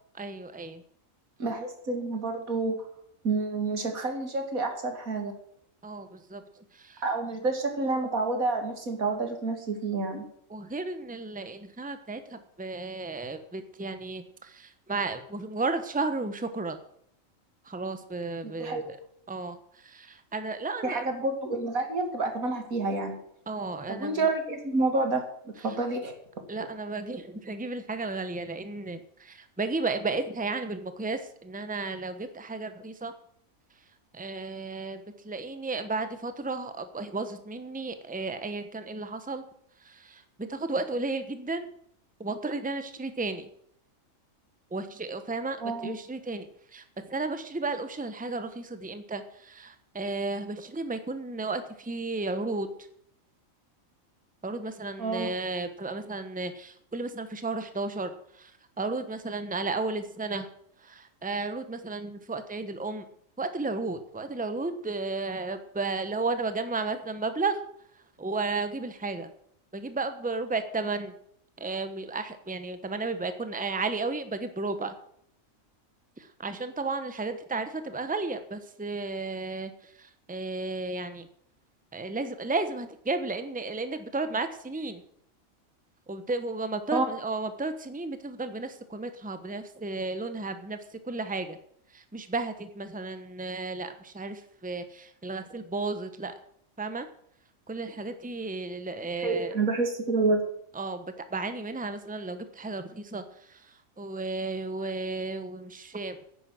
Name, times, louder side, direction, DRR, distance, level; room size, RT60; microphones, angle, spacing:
voice 1, 0.1-0.8 5.8-6.4 6.7-7.0 10.5-16.8 17.6-19.0 19.3-21.1 23.5-24.3 26.5-33.1 34.1-39.4 39.8-41.7 42.2-43.5 44.7-52.7 54.4-60.5 60.8-63.1 63.4-67.6 67.9-69.3 69.7-71.1 71.6-74.9 76.2-81.3 81.9-85.0 86.1-91.6 91.9-96.3 96.8-97.1 97.7-99.6 100.7-106.2, right 3 dB, 5° right, 9 dB, 1.0 m, -33 dB
voice 2, 1.4-2.8 3.2-5.3 7.0-10.2 18.4-18.8 20.8-23.2 23.9-26.1 45.6-45.9 55.0-55.3 86.9-87.1 99.2-100.4, right 3 dB, 90° right, 5 dB, 2.9 m, -29 dB
10.5 x 10.0 x 7.7 m, 0.69 s
omnidirectional pair, 1.4 m